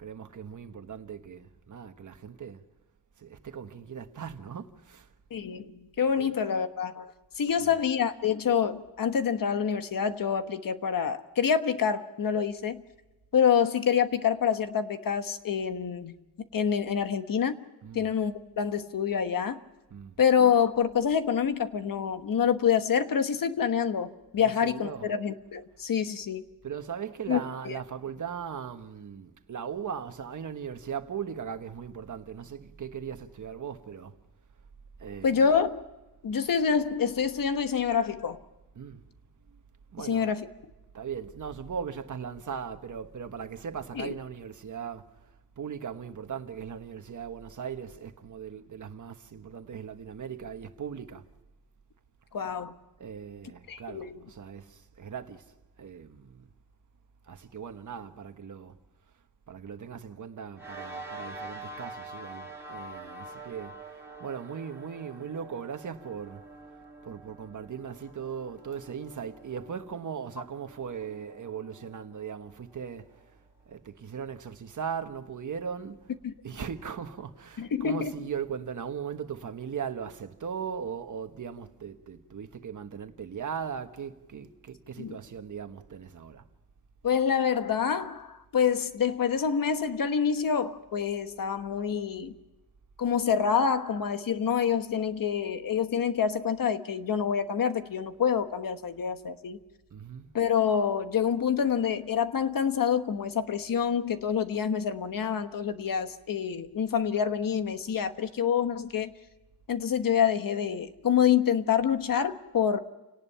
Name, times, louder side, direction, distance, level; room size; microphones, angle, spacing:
voice 1, 0.0-2.6 3.2-5.1 6.2-6.4 7.6-7.8 17.8-18.1 19.9-20.2 24.4-25.1 26.6-34.1 35.0-35.5 38.7-39.0 39.9-40.3 40.9-45.1 45.6-51.2 53.0-55.4 55.8-56.5 57.3-58.8 59.5-66.4 67.0-73.3 73.7-76.0 76.4-86.5 99.9-100.3, right 7 dB, 50° right, 1.4 m, -39 dB
voice 2, 5.3-7.1 7.4-12.8 13.3-16.1 16.5-17.6 17.9-19.6 20.2-26.5 27.3-27.4 27.6-27.8 35.2-35.8 36.2-38.4 40.0-40.5 43.9-44.1 52.3-52.7 53.7-54.2 76.2-76.3 77.6-78.1 85.0-85.2 87.0-92.3 93.0-99.6 100.3-109.1 109.7-112.8, left 7 dB, 60° left, 1.3 m, -27 dB
sound 1, 60.5-73.3, right 2 dB, 5° right, 4.3 m, -46 dB
29.5 x 18.5 x 5.7 m
wide cardioid pair, 150°, 37 cm